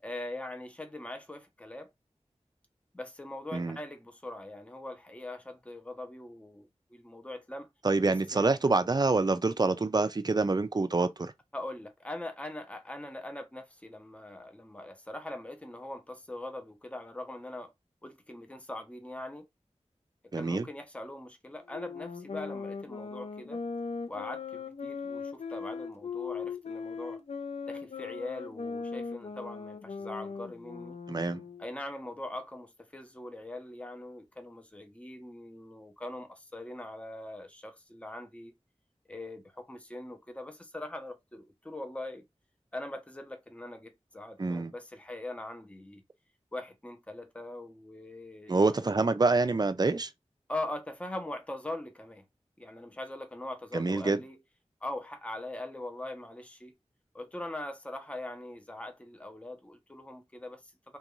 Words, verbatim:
آآ يعني شَد معايا شوية في الكلام، بس الموضوع إمم. اتعالج بسرعة، يعني هو الحقيقة شَد غضبي و والموضوع اتلَم، طيب يعني بس اتصالحتوا بعدها والّا فضلتوا على طول بقى في كده ما بينكم توتُّر؟ هاقول لك، أنا أنا أ أنا أنا بنَفْسي لمّا لمّا الصراحة لمّا لقيت إن هو امتص غضبي وكده على الرغم إن أنا قُلت كلمتين صعبين يعني، كان جميل. ممكن يحصل عليهم مشكلة، أنا بنَفْسي بقى لمّا لقيت الموضوع كده وقعدت وهديت وشُفت أبعاد الموضوع، عرفت إن الموضوع داخل فيه عيال وشايف إن طبعًا ما ينفعش أزعّل جاري منّي، تمام. أي نعم الموضوع آه كان مستفز والعيال يعني كانوا مزعجين وكانوا مأثّرين على الشخص اللي عندي آآ بحُكم سِنّه وكده، بس الصراحة أنا رُحت له قُلت له: "والله أنا باعتذر لك إن أنا جيت زعّلتك، إمم. بس الحقيقة أنا عندي واحد، اتنين، تلاتة و" وهو تفهّمك بقى يعني ما اتضايقش؟ آه، آه، تفهَّم واعتذر لي كمان، يعني أنا مش عايز أقول لك إن هو اعتذر لي جميل وقال جدًا. لي آه، وحَق عليّا قال لي: "والله معلش." قُلت له: "أنا الصراحة يعني زعّقت للأولاد وقُلت لهم كده بس أنت ت"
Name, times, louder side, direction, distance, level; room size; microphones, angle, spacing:
voice 1, 0.0-1.9 2.9-7.7 8.1-8.5 11.5-17.7 18.0-19.4 20.3-23.6 24.1-27.2 27.7-31.0 31.6-38.5 39.1-42.2 42.7-46.0 46.5-49.0 50.5-52.2 52.6-54.4 54.8-56.7 57.1-61.0, left 1 dB, 10° left, 0.6 m, -42 dB
voice 2, 7.8-11.3 20.3-20.7 31.1-31.4 44.4-44.7 48.5-50.1 53.7-54.2, right 3 dB, 35° right, 0.4 m, -26 dB
sound 1, 21.7-31.7, left 5 dB, 65° left, 0.4 m, -39 dB
2.5 x 2.3 x 3.0 m
wide cardioid pair, 55°, 12 cm